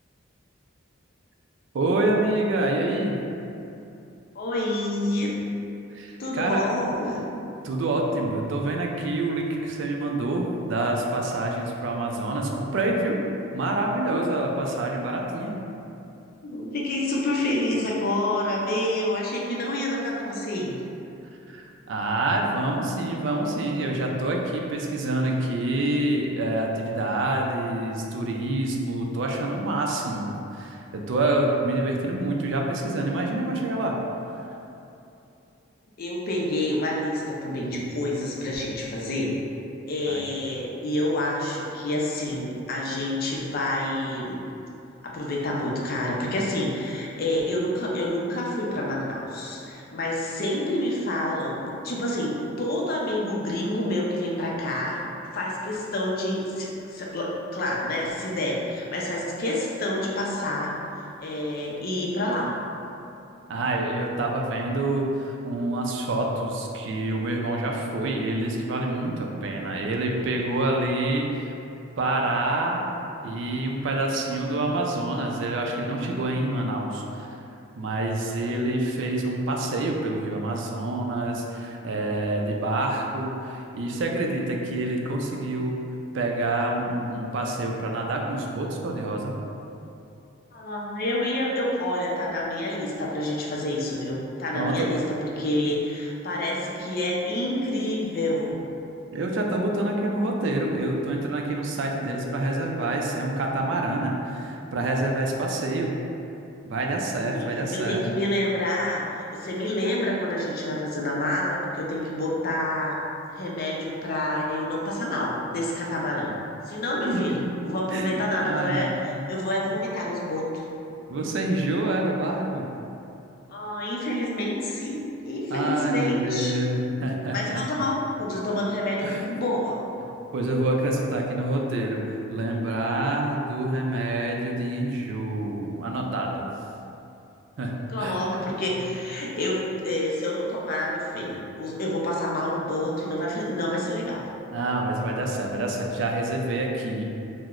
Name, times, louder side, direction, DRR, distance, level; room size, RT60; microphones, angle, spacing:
voice 1, 1.7-3.2 5.9-6.7 7.6-13.2 13.5-15.6 21.5-33.9 40.1-40.2 63.5-71.5 72.0-72.8 73.2-77.3 77.8-85.8 86.1-89.4 94.5-95.0 99.1-105.9 106.6-108.0 117.0-117.4 117.9-119.3 121.1-122.7 125.5-127.7 129.0-129.3 130.3-136.5 137.6-138.3 144.5-147.0, right 2 dB, 65° right, 0 dB, 0.4 m, -27 dB
voice 2, 4.3-5.3 6.2-7.3 14.1-14.2 16.4-20.8 36.0-39.3 39.9-44.4 45.0-55.0 55.3-60.7 61.2-62.6 78.5-78.8 90.5-98.6 107.2-107.5 107.7-109.0 109.3-113.0 113.3-116.3 116.7-118.9 119.3-120.7 123.5-126.6 127.3-129.8 137.9-144.2, left 1 dB, 45° left, -3 dB, 0.4 m, -28 dB
2.9 x 2.1 x 3.6 m, 2.8 s
head